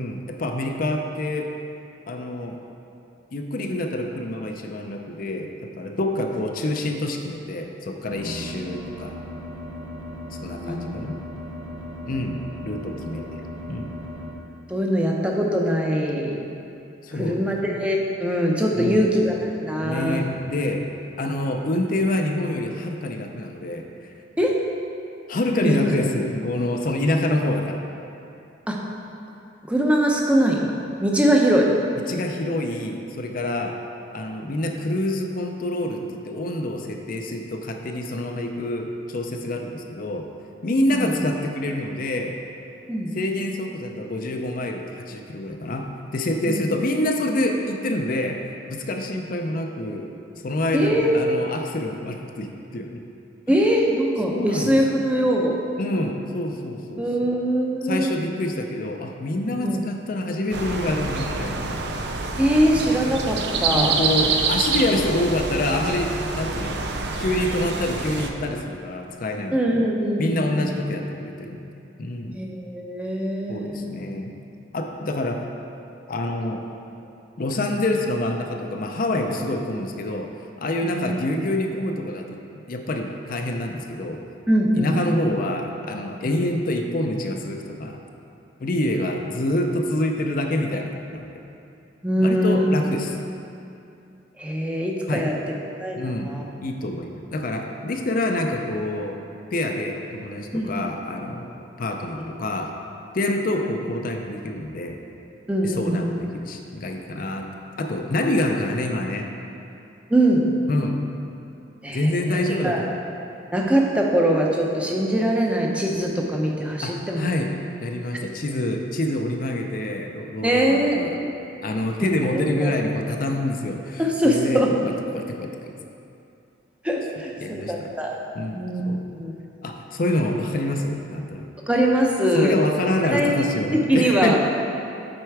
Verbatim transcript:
うん、やっぱアメリカって、あの、ゆっくり行くんだったら車が一番楽で、だからどっかこう中心都市決めて、そこから一周とか、そんな感じかな。うん、ルート決めて。うん。そういうのやったことない。そう。車で、うん、ちょっと勇気がいるな。ね、で、あの、運転は日本よりはるかに楽なので、え、はるかに楽です。この、その田舎の方がね。あ、車が少ない。道が広い。道が広い、それから、あの、みんなクルーズコントロールって言って、温度を設定すると勝手にそのまま行く調節があるんですけど、みんなが使ってくれるので、うん。制限速度だったらごじゅうごマイルとはちじゅっキロぐらいかな。で、設定するとみんなそれで行ってるんで、ぶつかる心配もなく、その間、あの、アクセルを踏まなくていいっていうね。えー、なんか そうなんです。エスエフ のよう。うん、そうそううそうそう。最初びっーん。くりしたけど、あ、みんなが使ったら初めて意味があるんだって。えー、知らなかった。そう、足でやる人が多かったら、あまり、なんていうの、急に止まったり急に行ったりするから使えないんうんだけど、みんな同うんうんじことやってくれてるので。ううん。へそうですえ。ね。あ、だから、あの、ロサンゼルスの真ん中とか、まあ、ハワイもすごい混むんですけど、ああいうなんかぎゅうぎゅうに混むとこだと、やっぱり大変なんですけど、うんう田舎の方んは、あの、延々と一本道が続くとか、フリーウェイがずーっと続いてるだけみたいなのがあって、うん。割とうーん。楽です。へえ、いつかはい。やってみたいうん、な。いいと思います。だから、できたらなんかこう、ペアで友達とか、うん。あの、パートナーとか、でやると、こう、交代もできるので、で、うんう相談もできるんし、がいいかな。あと、ナビがあるからね、今ね。うん。うん。全然大丈夫だと思う。なかった頃はちょっと信じられない。地図とか見て走ってあ、まはい、した。やりました。地図、地図折り曲げて、ロロードマップを。えあの、手で持てるぐらいにこう畳むんですよ。ー、そうそれで、こうやってこうやってこうやってこうやって。そう、やりそうだっましたね。うた。うん、そう。あ、そういうの分かりますなんとなく。わかりまそれがす。分からない人たちを。最終的には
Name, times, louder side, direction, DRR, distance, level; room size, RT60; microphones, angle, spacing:
voice 1, 0.0-1.5 2.1-2.6 3.3-9.1 10.4-11.2 12.0-13.4 13.7-13.9 17.0-17.4 18.7-19.1 19.8-20.8 21.2-23.9 25.3-27.8 32.1-33.8 34.1-40.3 40.6-42.4 43.1-48.4 48.7-50.1 50.4-53.0 53.5-53.6 54.3-55.0 55.8-57.4 57.8-61.8 63.7-66.8 67.2-69.9 70.2-71.6 72.0-72.4 73.5-74.3 74.7-75.4 76.1-76.6 77.4-80.3 80.6-84.2 84.7-88.0 88.6-91.3 92.2-93.1 95.1-95.3 96.0-96.3 96.6-99.2 99.5-101.5 101.8-102.7 103.1-105.0 105.6-107.5 107.8-109.3 110.7-111.0 111.9-113.0 116.8-117.6 117.8-121.2 121.6-125.7 127.4-127.9 128.3-129.0 129.6-131.5 132.3-134.4, left 1 dB, 50° left, 3 dB, 0.5 m, -26 dB
sound 1, 8.1-14.3, equal, 85° right, 1.0 m, -36 dB
voice 2, 14.7-16.4 17.1-20.2 24.4-24.6 25.6-25.8 28.7-28.8 29.7-30.6 31.0-31.7 40.9-41.1 42.9-43.1 46.5-46.6 50.7-51.1 53.5-55.6 57.0-58.2 59.5-59.8 62.4-63.9 69.5-70.6 72.3-73.8 80.8-81.1 84.5-85.2 86.2-86.3 92.0-92.7 94.4-95.3 95.8-96.0 96.3-96.4 100.5-100.7 102.2-102.3 105.5-106.1 110.1-110.5 111.8-112.8 113.5-117.3 120.4-121.0 122.0-122.7 124.0-124.7 126.8-128.2 128.5-128.9 129.1-129.3 131.7-132.6 133.1-133.6 133.9-134.4, equal, 5° right, -1 dB, 0.6 m, -22 dB
sound 2, 60.5-68.3, right 4 dB, 60° right, 0.5 m, -26 dB
7.7 x 4.4 x 4.7 m, 2.7 s
head